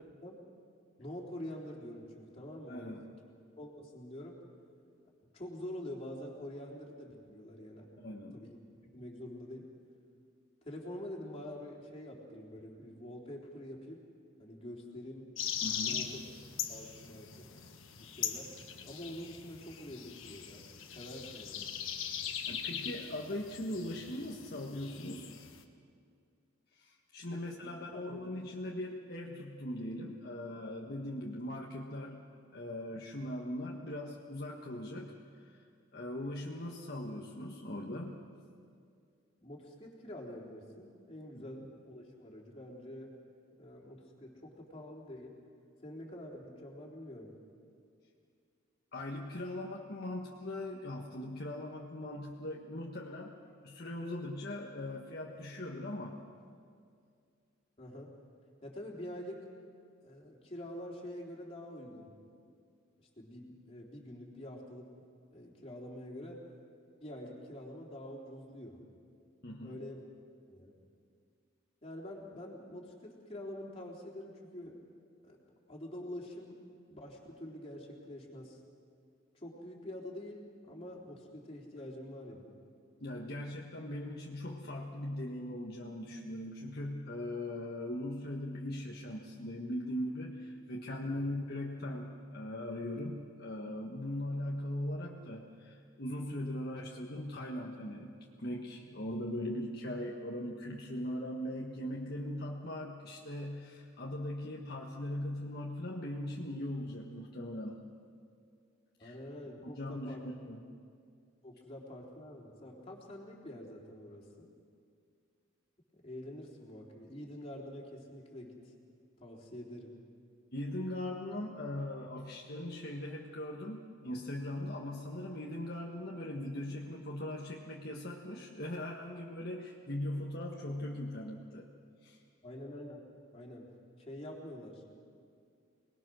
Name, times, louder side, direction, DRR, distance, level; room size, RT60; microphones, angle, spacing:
voice 1, 1.0-3.1 3.6-4.4 5.3-7.9 8.3-8.6 8.9-9.7 10.6-14.1 14.4-15.3 15.8-16.1 16.7-17.5 18.0-18.5 18.8-20.7 21.0-21.7 27.3-28.3 39.4-43.1 43.6-45.3 45.8-47.3 57.8-58.1 58.6-59.5 60.0-62.1 63.0-64.9 65.3-66.4 67.0-68.8 69.6-70.1 70.5-70.8 71.8-74.8 75.2-75.4 75.7-78.6 79.3-82.6 91.2-91.3 109.0-110.2 111.4-114.5 115.9-118.7 119.2-119.9 132.4-133.0 133.3-134.8, left 1 dB, 30° left, -2 dB, 3.7 m, -46 dB
voice 2, 2.7-3.1 8.0-8.4 15.6-16.1 22.5-25.3 26.7-32.2 32.5-35.6 35.9-38.2 41.3-41.4 48.9-53.4 53.6-56.2 69.4-69.8 83.0-107.8 109.0-109.2 109.7-110.6 120.5-131.7 132.0-132.2, left 1 dB, 50° left, -2 dB, 1.5 m, -40 dB
sound 1, 15.4-25.6, left 8 dB, 75° left, 1.6 m, -41 dB
27.5 x 20.5 x 6.4 m, 2.3 s
head